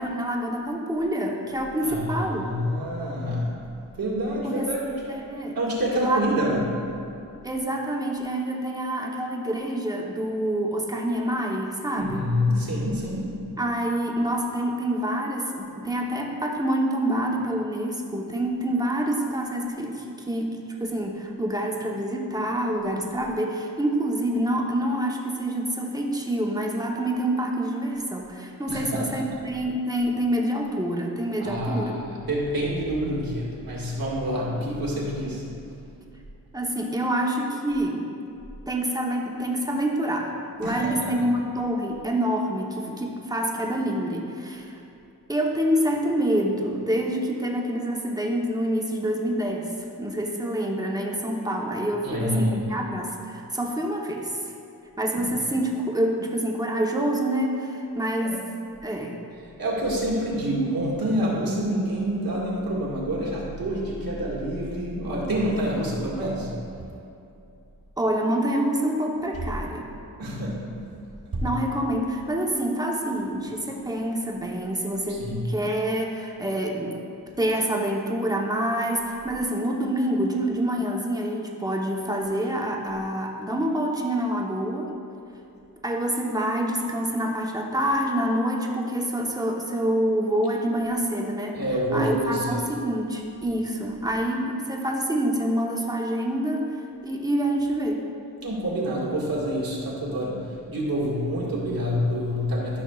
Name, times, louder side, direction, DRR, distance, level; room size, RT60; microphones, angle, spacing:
voice 1, 0.0-2.5 4.4-4.7 5.1-5.6 5.9-6.2 7.4-12.3 13.6-32.0 36.5-38.1 38.7-40.3 40.6-44.8 45.3-49.7 50.0-54.3 55.0-58.4 58.8-59.1 68.0-69.9 71.4-76.9 77.4-84.9 85.8-91.6 91.9-96.7 97.0-98.0, right 1 dB, 10° right, -1 dB, 0.9 m, -27 dB
voice 2, 1.8-5.2 5.5-7.0 11.9-13.4 28.7-29.4 31.4-35.6 40.6-41.3 52.0-52.8 55.1-55.4 58.2-58.3 59.3-66.6 70.2-70.9 71.3-71.6 75.1-75.7 91.5-92.7 98.4-102.8, equal, 75° right, -5 dB, 1.9 m, -27 dB
13.0 x 6.2 x 2.4 m, 2.7 s
wide cardioid pair, 105°, 35 cm